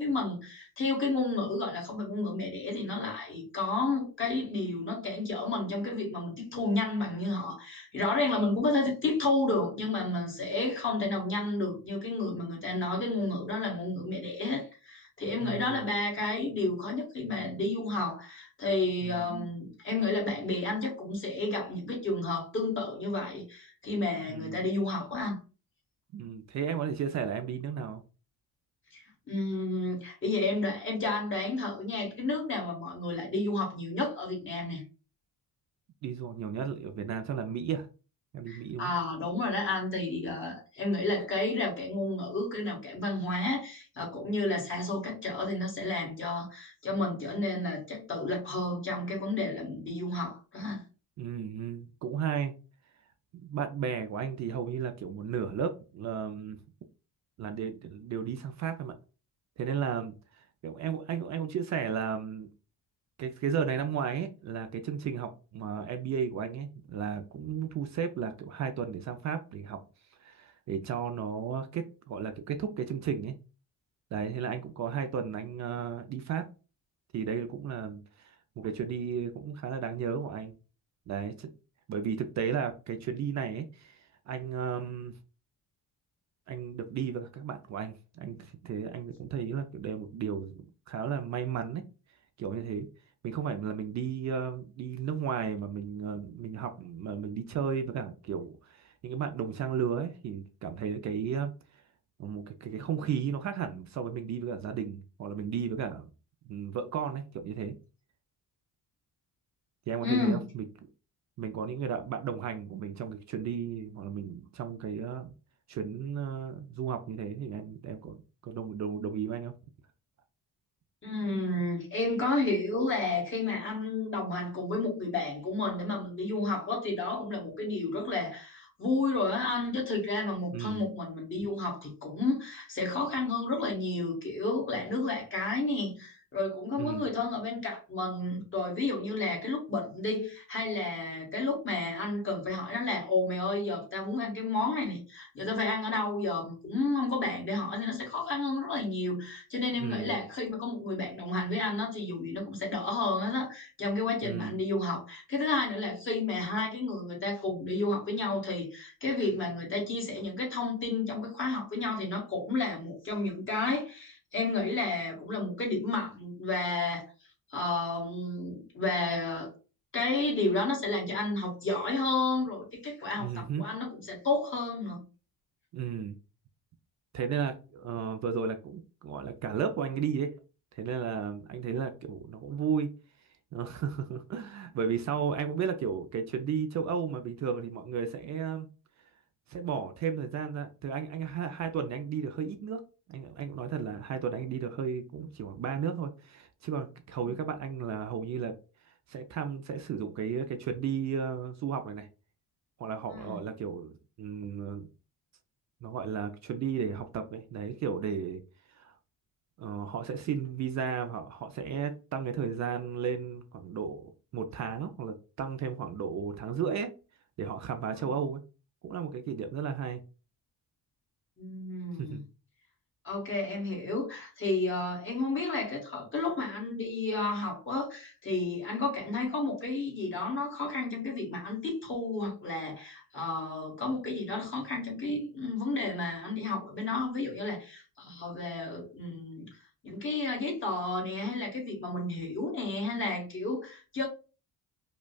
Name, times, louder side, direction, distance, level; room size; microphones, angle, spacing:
voice 1, 0.0-25.4 28.9-34.8 38.5-50.8 110.0-110.4 121.0-167.1 167.5-169.5 169.9-175.1 203.1-203.4 217.9-218.0 221.4-222.2 223.0-239.5 239.8-244.0, left 2 dB, 35° left, 1.6 m, -31 dB
voice 2, 15.4-15.9 19.0-19.5 24.2-24.6 26.1-28.0 36.0-37.9 38.3-38.9 51.2-52.5 53.3-56.6 57.4-58.9 59.6-62.5 63.2-69.8 70.2-73.3 74.1-76.5 77.1-80.5 81.1-81.5 81.9-85.1 86.5-91.8 92.4-92.9 93.2-101.5 102.2-106.1 106.5-107.7 109.9-110.6 111.4-115.3 115.7-119.5 130.5-130.8 136.8-137.1 149.8-150.2 154.2-154.6 173.2-173.7 175.7-176.2 177.1-180.3 180.7-182.9 183.5-188.7 189.5-192.8 193.1-198.5 199.1-202.1 202.8-204.9 205.8-208.4 208.8-208.9 209.6-216.9 217.4-218.4 218.8-220.0 222.0-222.2, right 7 dB, 50° right, 0.5 m, -34 dB
5.0 x 2.2 x 2.2 m
cardioid pair, 125°, 35 cm